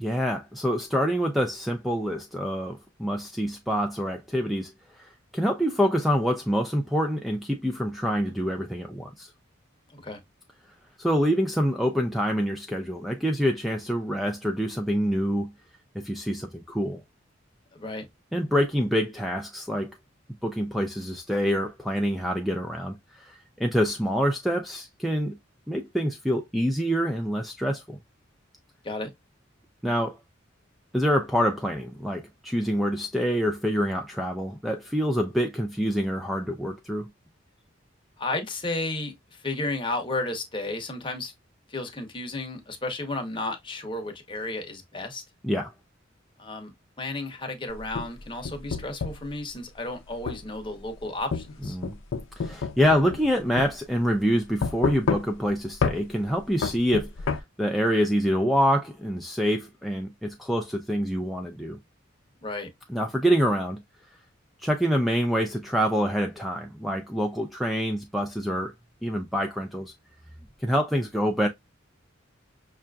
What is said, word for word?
Yeah, so starting with a simple list of must see spots or activities can help you focus on what's most important and keep you from trying to do everything at once. Okay. So, leaving some open time in your schedule that gives you a chance to rest or do something new if you see something cool. Right. And breaking big tasks like booking places to stay or planning how to get around into smaller steps can make things feel easier and less stressful. Got it. Now, is there a part of planning, like choosing where to stay or figuring out travel, that feels a bit confusing or hard to work through? I'd say figuring out where to stay sometimes feels confusing, especially when I'm not sure which area is best. Yeah. Um, planning how to get around can also be stressful for me since I don't always know the local options. Mhm. Yeah, looking at maps and reviews before you book a place to stay can help you see if the area is easy to walk and safe and it's close to things you want to do. Right. Now, for getting around, checking the main ways to travel ahead of time, like local trains, buses, or even bike rentals, can help things go better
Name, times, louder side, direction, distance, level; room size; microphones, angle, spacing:
voice 1, 0.0-9.3 11.0-15.5 15.9-17.0 18.3-19.9 20.4-25.3 25.7-28.0 29.8-30.2 30.9-37.1 45.4-45.7 51.7-51.9 52.4-61.8 62.9-63.8 64.6-68.7 69.0-69.9 70.6-71.5, equal, ahead, 0.3 m, -26 dB
voice 2, 17.7-18.0 28.8-29.1 38.2-41.3 41.7-45.2 46.4-46.7 47.0-51.8 62.4-62.7, left 2 dB, 25° left, 0.8 m, -33 dB
sound 1, 47.7-49.3 50.3-50.4 51.3-53.3 53.6-53.7 54.6-55.5 55.8-56.0 56.6-57.4, left 5 dB, 80° left, 0.5 m, -28 dB
5.5 x 2.5 x 2.2 m
head